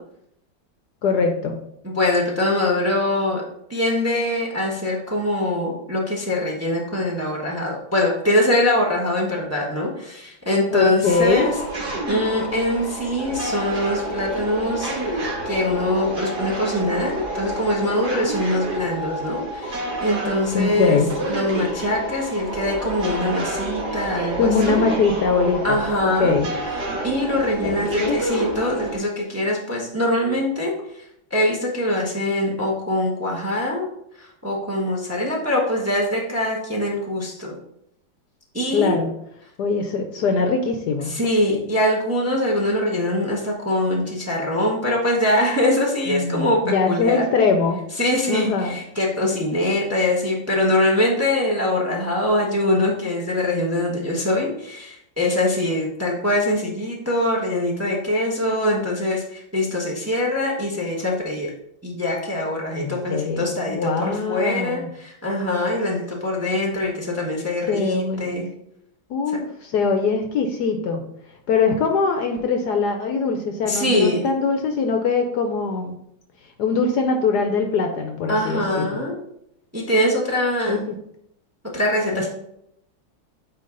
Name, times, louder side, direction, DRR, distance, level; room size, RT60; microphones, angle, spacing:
voice 1, 1.0-1.5 10.7-11.5 20.5-21.1 24.4-26.5 27.4-28.2 38.7-39.1 39.6-41.1 46.1-47.8 48.3-48.8 62.7-64.9 67.7-68.4 69.1-71.0 71.5-75.9 76.6-79.0 80.7-80.8 82.1-82.2, left 4 dB, 70° left, 5 dB, 1.1 m, -22 dB
voice 2, 1.8-3.4 3.7-11.5 12.1-21.0 21.3-24.8 25.6-26.4 27.0-30.7 31.3-33.9 34.2-37.5 38.5-38.9 41.1-47.2 48.0-61.5 61.8-68.5 73.6-74.2 78.3-79.1 79.7-80.8 81.7-82.3, left 1 dB, 10° right, -1 dB, 0.9 m, -23 dB
sound 1, 11.0-29.0, right 1 dB, 55° right, 2.1 m, -29 dB
8.7 x 3.2 x 3.8 m, 0.74 s
omnidirectional pair, 2.1 m